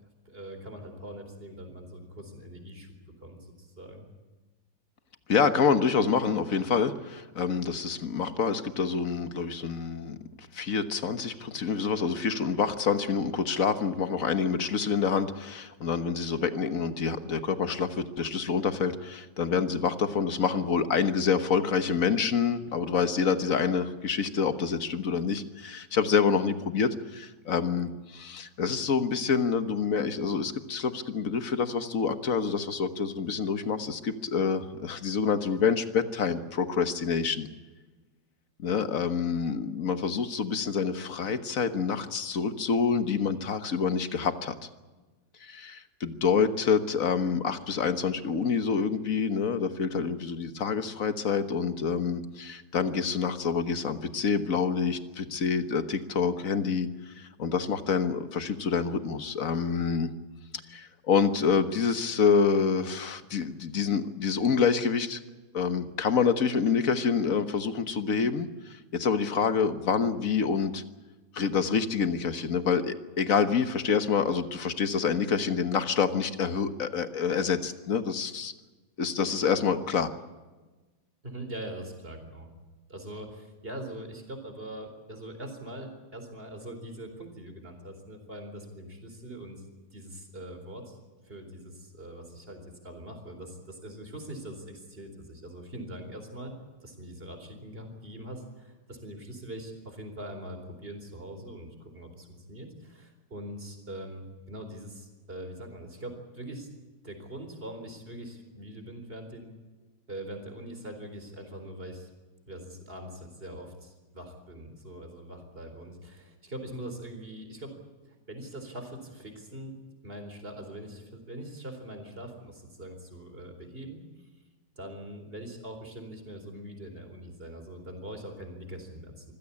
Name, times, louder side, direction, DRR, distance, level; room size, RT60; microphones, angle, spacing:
voice 1, 0.3-2.9 3.2-4.1 81.2-82.5 82.9-89.6 89.9-91.0 91.2-96.5 96.8-106.7 107.0-109.5 110.1-112.1 112.5-117.7 118.0-119.8 120.0-124.0 124.8-129.3, right 1 dB, 30° right, 6 dB, 4.3 m, -42 dB
voice 2, 5.3-10.2 10.5-37.5 38.6-44.6 45.4-56.9 57.2-60.1 60.7-65.2 65.5-70.8 71.3-78.5 79.0-80.1, left 6 dB, 45° left, 10 dB, 1.5 m, -27 dB
25.0 x 16.0 x 8.6 m, 1.2 s
omnidirectional pair, 2.1 m